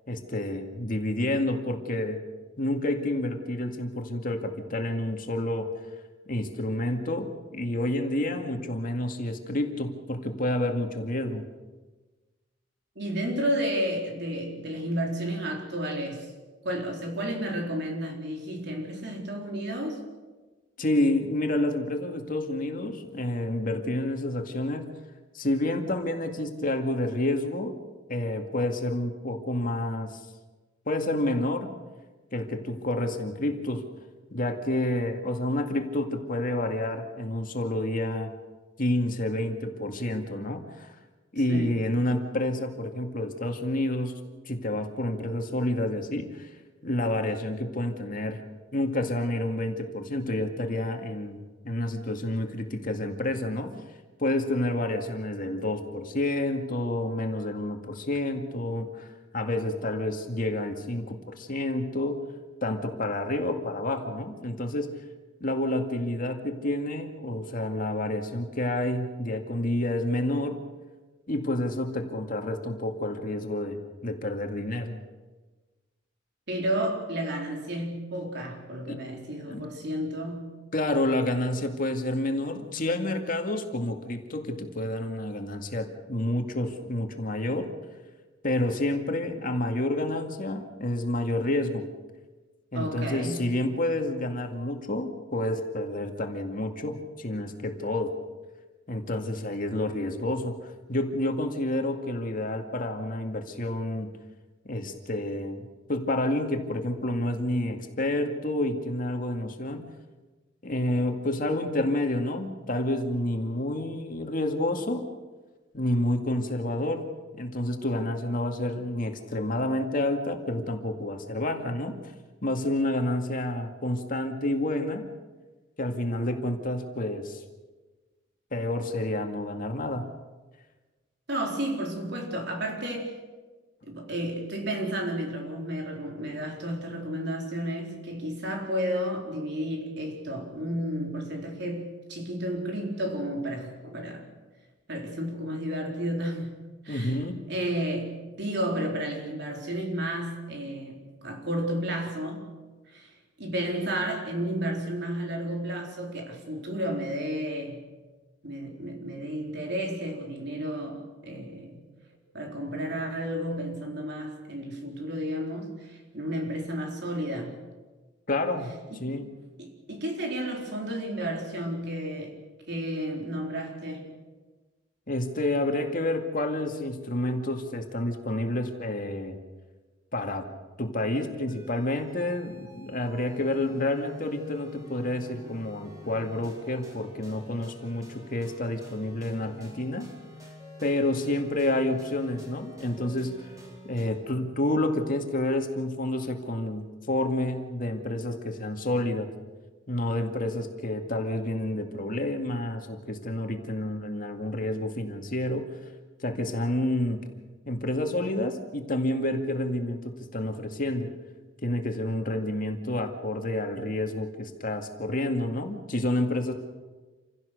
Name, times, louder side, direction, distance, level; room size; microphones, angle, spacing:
voice 1, 0.1-2.2 2.6-5.7 6.3-11.5 20.8-25.0 25.3-27.8 28.1-30.2 30.9-31.7 32.3-33.9 34.3-38.4 38.8-40.9 41.3-44.2 44.5-46.5 46.8-48.4 48.7-53.8 54.2-62.2 62.6-65.0 65.4-70.6 71.3-75.0 78.9-79.0 79.5-79.7 80.7-87.7 88.4-91.9 92.7-98.2 98.9-104.1 104.6-109.9 110.6-115.1 115.7-122.0 122.4-125.1 125.8-127.4 128.5-130.2 146.9-147.4 168.3-168.7 169.0-169.4 175.1-179.4 180.1-180.5 180.8-190.1 190.8-193.4 193.8-199.3 199.9-205.8 206.2-207.2 207.7-211.2 211.6-216.5, left 1 dB, 50° left, 2.2 m, -29 dB
voice 2, 13.0-16.3 16.6-20.0 41.5-41.7 76.5-80.5 92.7-93.5 131.3-133.2 133.8-144.3 144.9-146.5 146.8-147.2 147.5-152.5 152.9-153.1 153.4-157.8 158.4-161.8 162.3-167.5 168.9-169.1 169.6-172.4 172.7-174.1, equal, 65° right, 4.3 m, -32 dB
sound 1, 181.1-194.1, left 1 dB, 20° right, 4.5 m, -48 dB
27.5 x 16.5 x 6.7 m
head